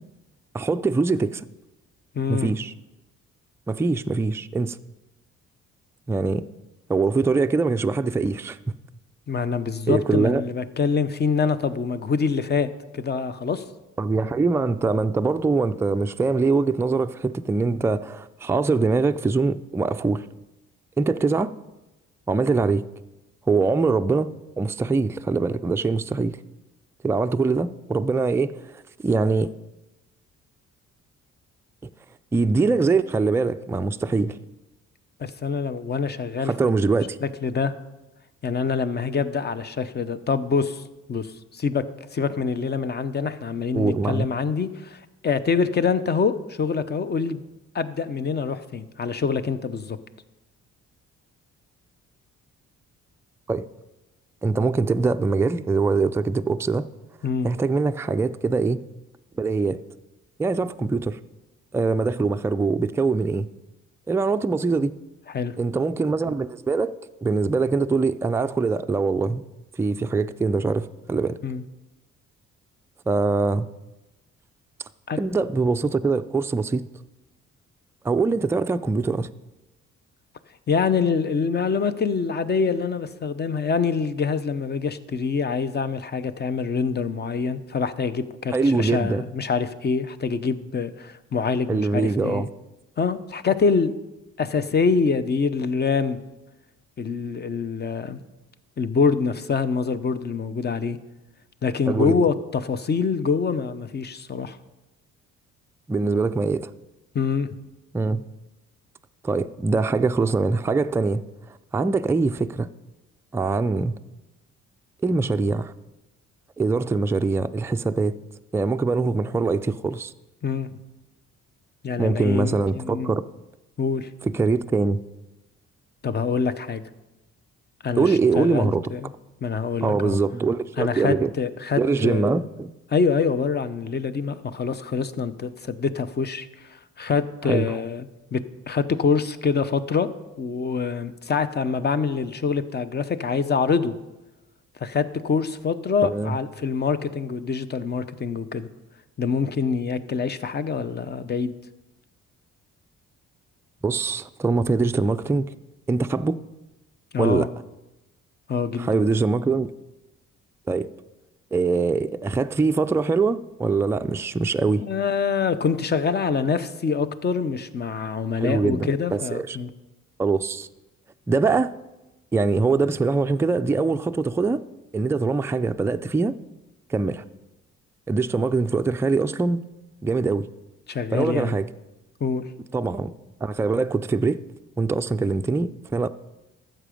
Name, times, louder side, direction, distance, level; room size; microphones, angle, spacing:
voice 1, 0.5-1.4 2.3-2.7 3.7-4.8 6.1-6.4 6.9-8.6 9.9-10.4 14.0-20.3 21.0-21.5 22.3-22.8 23.5-24.3 24.6-26.4 27.0-29.5 32.3-34.4 36.5-37.2 43.7-44.3 53.5-53.7 54.4-56.9 57.4-58.8 59.4-59.8 60.4-61.2 61.7-63.5 64.1-64.9 65.6-66.9 67.2-69.4 69.8-71.4 73.1-73.7 75.2-76.9 78.0-79.3 88.5-89.2 91.7-92.5 101.9-102.2 105.9-106.7 107.9-108.2 109.2-111.2 111.7-112.7 113.3-113.9 115.0-115.7 116.6-118.1 118.5-120.1 122.0-123.2 124.2-125.0 128.0-128.8 129.8-131.3 131.8-132.7 137.5-137.8 146.0-146.3 153.8-155.4 155.9-156.4 157.2-157.5 158.8-159.7 160.7-160.9 161.5-164.8 168.4-169.6 170.2-170.7 171.3-171.7 172.3-174.6 174.9-176.4 176.9-177.2 178.1-179.6 180.0-180.5 181.1-181.7 182.7-183.1 183.4-184.4 184.8-186.1, right 4 dB, 10° right, 0.3 m, -23 dB
voice 2, 2.1-2.5 9.3-13.6 35.2-36.5 37.2-37.7 38.4-40.8 41.1-41.8 42.1-47.4 47.7-50.0 57.2-57.5 65.3-65.5 71.4-71.6 75.1-75.2 80.7-92.5 93.0-93.9 94.4-96.2 97.0-98.2 98.8-101.0 101.6-104.6 107.1-107.6 120.4-120.8 121.8-123.1 123.8-124.1 126.0-126.8 127.8-129.1 129.4-130.2 130.8-132.3 132.9-138.1 138.3-138.4 138.7-140.1 140.4-143.9 144.8-148.7 149.2-151.5 157.1-157.5 158.5-159.0 164.8-169.7 180.9-181.5 182.2-182.4, left 5 dB, 35° left, 0.7 m, -25 dB
12.5 x 7.7 x 5.1 m
cardioid pair, 90°, 30 cm